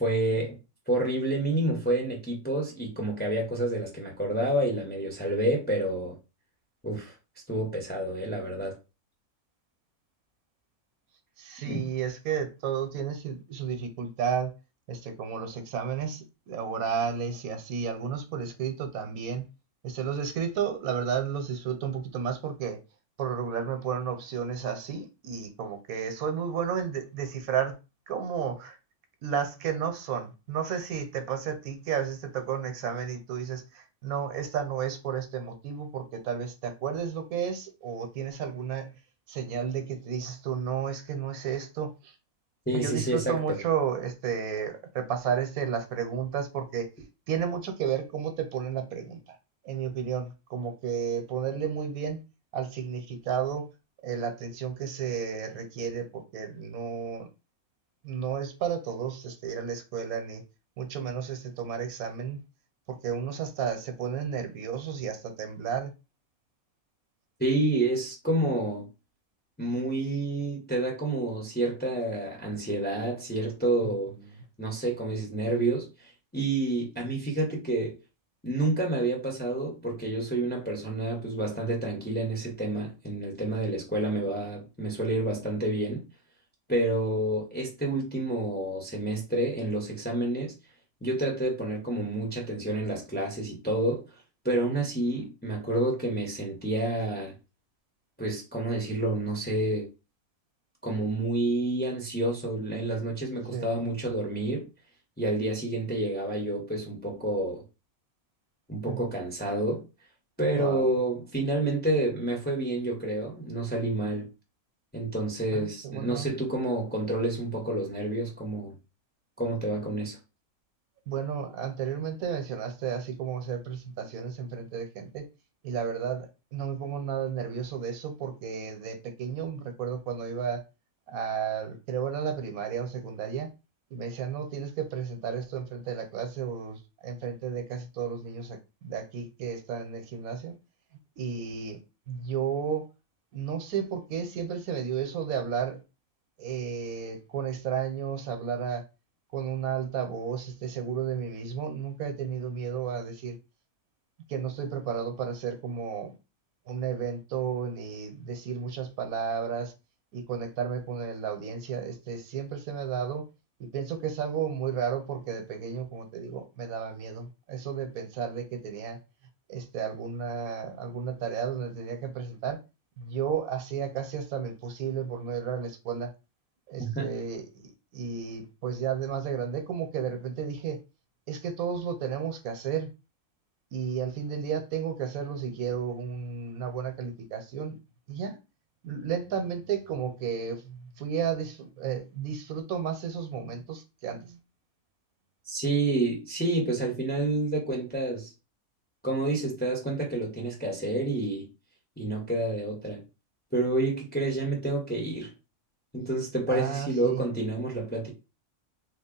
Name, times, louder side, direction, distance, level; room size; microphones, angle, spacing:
voice 1, 0.0-0.6 0.9-6.2 6.8-7.1 7.5-8.8 11.7-11.9 42.7-43.6 67.4-68.8 69.6-74.1 74.6-78.0 78.4-86.1 86.7-90.5 91.0-94.0 94.4-97.3 98.2-99.9 100.8-104.7 105.2-107.6 108.7-109.8 110.4-114.3 114.9-118.7 119.4-120.2 176.8-177.1 195.4-198.3 199.0-201.5 202.0-203.0 203.5-205.3 205.9-208.1, right 2 dB, 10° left, 0.6 m, -29 dB
voice 2, 11.4-14.5 14.9-19.5 19.8-22.8 23.2-27.8 28.1-28.8 29.2-38.9 39.3-42.1 42.7-46.9 47.3-49.2 49.6-52.2 52.5-53.7 54.0-57.3 58.0-60.4 60.8-62.4 62.9-65.9 73.8-73.9 103.5-103.9 108.9-109.1 110.5-110.9 115.5-116.3 121.1-125.3 125.6-130.6 131.1-133.5 133.9-140.6 141.2-141.8 142.1-142.9 143.3-145.8 146.4-148.8 149.3-153.4 154.3-156.2 156.7-159.7 160.1-163.3 163.6-169.0 169.5-172.6 173.0-176.1 176.7-180.8 181.3-182.9 183.7-187.8 188.1-188.4 188.8-194.4 206.5-207.2, right 7 dB, 80° right, 1.1 m, -32 dB
3.3 x 2.3 x 3.7 m
omnidirectional pair, 1.5 m